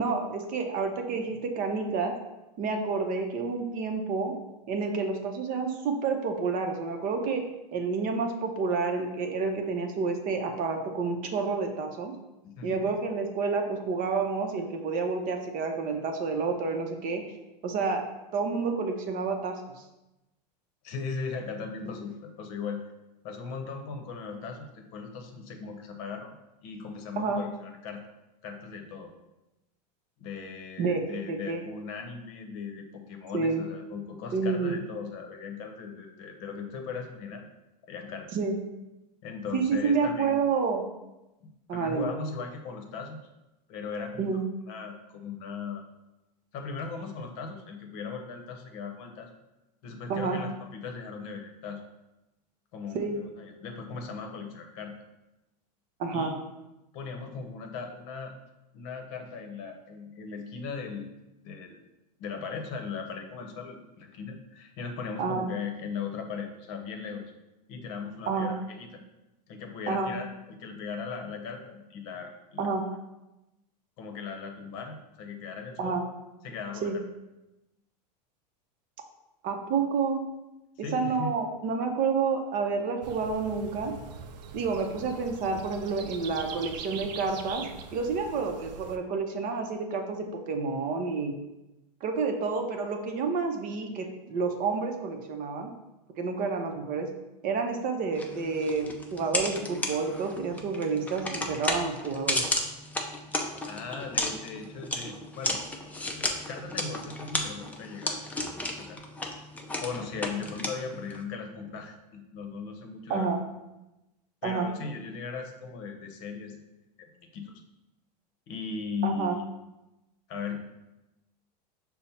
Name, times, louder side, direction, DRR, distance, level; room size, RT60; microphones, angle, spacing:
voice 1, 0.0-2.1 2.6-4.3 4.7-7.4 7.7-12.1 12.6-17.2 17.6-18.0 18.3-19.6 27.2-27.4 30.8-31.0 31.3-31.6 33.3-33.6 34.3-34.8 38.3-38.6 39.5-40.8 41.7-42.1 44.2-44.4 50.1-50.4 52.9-53.2 56.0-56.3 65.2-65.4 68.3-68.5 69.9-70.1 72.6-72.8 75.8-76.0 76.8-77.0 79.4-80.3 80.8-83.9 84.5-87.7 87.9-91.3 92.0-95.7 96.2-97.1 97.4-102.4 113.1-113.4 114.4-114.7 119.0-119.4, right 4 dB, 40° right, 4 dB, 0.6 m, -29 dB
voice 2, 12.4-12.8 20.8-22.8 23.2-26.3 26.6-28.0 28.4-29.1 30.2-37.5 37.9-38.3 39.2-40.3 41.4-43.2 43.7-44.3 44.7-45.8 46.5-49.3 49.8-51.8 52.7-54.9 56.1-56.4 56.9-58.3 58.7-61.1 61.4-61.8 62.2-67.2 67.7-69.0 69.5-72.7 74.0-76.0 76.4-77.0 80.8-81.3 103.7-105.6 106.1-108.2 108.8-109.0 109.8-113.3 114.4-116.6 117.3-117.5 118.5-119.4 120.3-120.6, left 5 dB, 55° left, 4 dB, 0.8 m, -38 dB
sound 1, 83.0-89.0, right 6 dB, 80° right, 0.5 m, -42 dB
sound 2, 98.1-111.2, left 2 dB, 5° left, 0.4 m, -34 dB
5.4 x 2.1 x 4.2 m, 0.97 s
hypercardioid pair, 115°, 21 cm